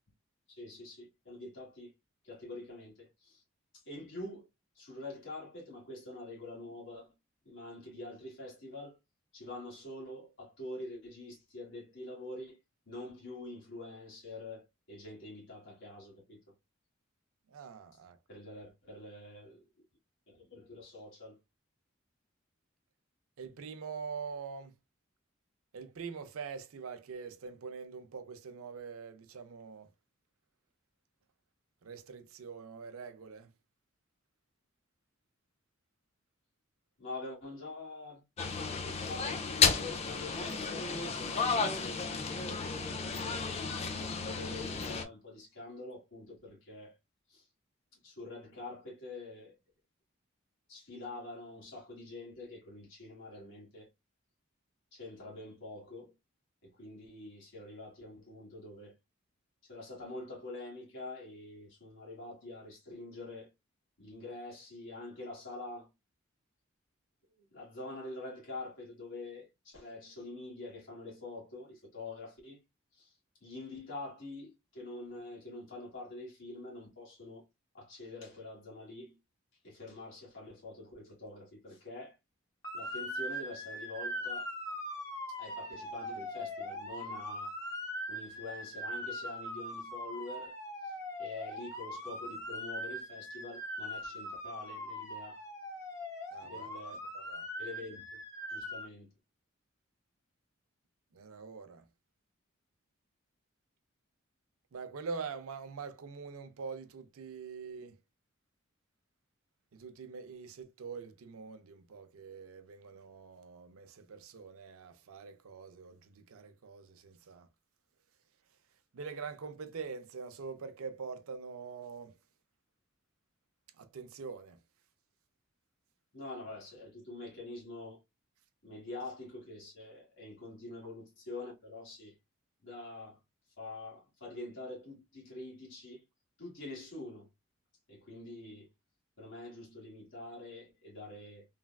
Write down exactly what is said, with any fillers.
Sì, sì, sì, li hanno vietati categoricamente. E in più sul red carpet, ma questa è una regola nuova, ma anche di altri festival, ci vanno solo attori, registi, addetti ai lavori, non più influencer e gente invitata a caso, capito? Ah, ecco. Per, il- per le- la copertura social. È il primo, è il primo festival che sta imponendo un po' queste nuove, diciamo, restrizioni, nuove regole. Ma avevano già un po' di scandalo appunto perché sul red carpet eh, sfidavano un sacco di gente che con il cinema realmente c'entra ben poco e quindi si era arrivati a un punto dove c'era stata molta polemica e sono arrivati a restringere gli ingressi, anche la sala, la zona del red carpet dove c'è- ci sono i media che fanno le foto, i fotografi, gli invitati che non, che non fanno parte dei film non possono accedere a quella zona lì e fermarsi a fare le foto con i fotografi perché l'attenzione deve essere rivolta ai partecipanti del festival, non a un influencer, anche se ha milioni di follower e è lì con lo scopo di promuovere il festival, non è centrale nell'idea Ah, beh, del- ora dell'evento, giustamente. era ora. Beh, quello è un, ma- un mal comune un po' di tutti, di tutti i, me- i settori, di tutti i mondi, un po' che vengono messe persone a fare cose o a giudicare cose senza delle gran competenze, ma solo perché portano attenzione. No, no, è tutto un meccanismo mediatico che se- è in continua evoluzione, però sì, da- fa, fa diventare tutti critici, tutti e nessuno. E quindi per me è giusto limitare e dare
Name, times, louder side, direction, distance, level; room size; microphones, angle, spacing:
voice 1, 0.5-1.9 2.2-3.4 3.7-4.5 4.8-7.1 7.5-9.0 9.3-12.6 12.9-16.4 18.3-19.6 20.3-21.4 37.0-38.2 38.7-42.2 43.1-46.9 47.3-47.5 48.0-49.6 50.7-53.9 54.9-56.1 56.6-58.9 59.6-63.5 64.0-65.9 67.4-72.6 72.9-73.1 73.4-77.5 77.7-79.2 79.6-82.2 82.7-84.5 85.4-87.5 88.1-90.5 90.8-95.4 96.4-97.0 97.6-98.2 98.5-99.1 126.1-128.0 128.6-132.2 132.6-133.2 133.6-136.0 136.4-137.3 137.9-138.7 139.2-141.5, left 2 dB, 60° left, 1.7 m, -46 dB
voice 2, 17.5-18.2 23.4-24.7 25.7-29.9 31.8-33.5 96.3-97.5 101.1-101.8 104.7-108.0 109.7-117.5 118.9-122.1 123.8-124.6, right 5 dB, 85° right, 0.5 m, -44 dB
sound 1, 38.4-45.0, left 5 dB, 30° left, 0.3 m, -32 dB
Motor vehicle (road) / Siren, 82.6-98.8, left 1 dB, 15° left, 0.9 m, -41 dB
3.3 x 2.3 x 2.2 m
head